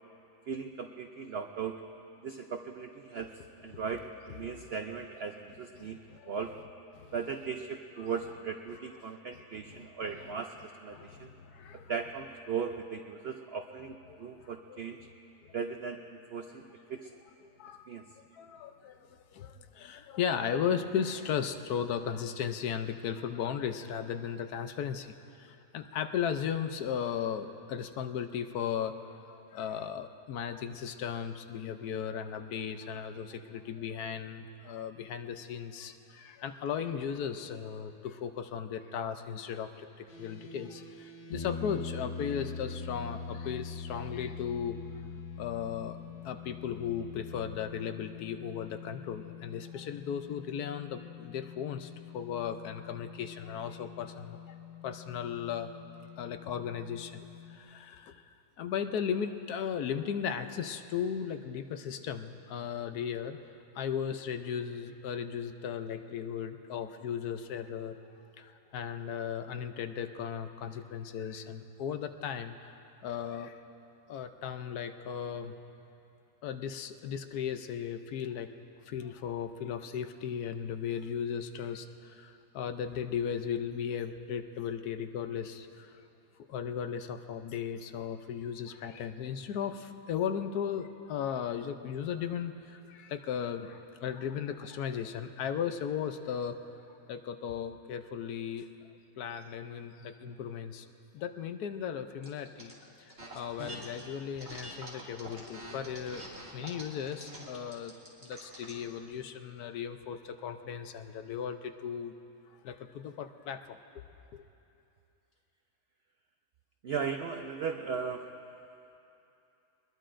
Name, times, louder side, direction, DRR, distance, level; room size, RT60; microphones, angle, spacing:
voice 1, 0.5-1.9 2.2-6.0 6.3-6.5 7.1-11.3 11.9-15.0 15.5-17.1 17.9-18.2 116.8-118.4, right 6 dB, 85° right, 5 dB, 0.5 m, -38 dB
voice 2, 5.8-6.4 6.9-7.1 9.8-9.9 10.9-11.9 14.1-14.8 17.6-17.9 18.3-45.0 45.4-46.0 46.2-54.5 54.8-55.7 56.2-58.2 58.6-63.4 63.7-68.0 68.4-73.5 74.1-75.6 76.4-78.5 78.9-86.0 86.5-96.6 97.1-98.7 99.2-100.9 101.1-102.7 103.3-106.2 106.5-107.9 108.2-112.1 112.6-114.0 114.4-114.5, left 8 dB, 70° left, 8 dB, 1.1 m, -36 dB
sound 1, 40.1-57.6, left 9 dB, 90° left, 1.9 m, -48 dB
Bass guitar, 41.3-47.6, left 4 dB, 35° left, 0.8 m, -42 dB
sound 2, 102.2-102.7 103.1-104.0 104.4-108.8, right 1 dB, 40° right, 2.7 m, -45 dB
22.5 x 21.0 x 2.5 m, 2.8 s
omnidirectional pair, 1.8 m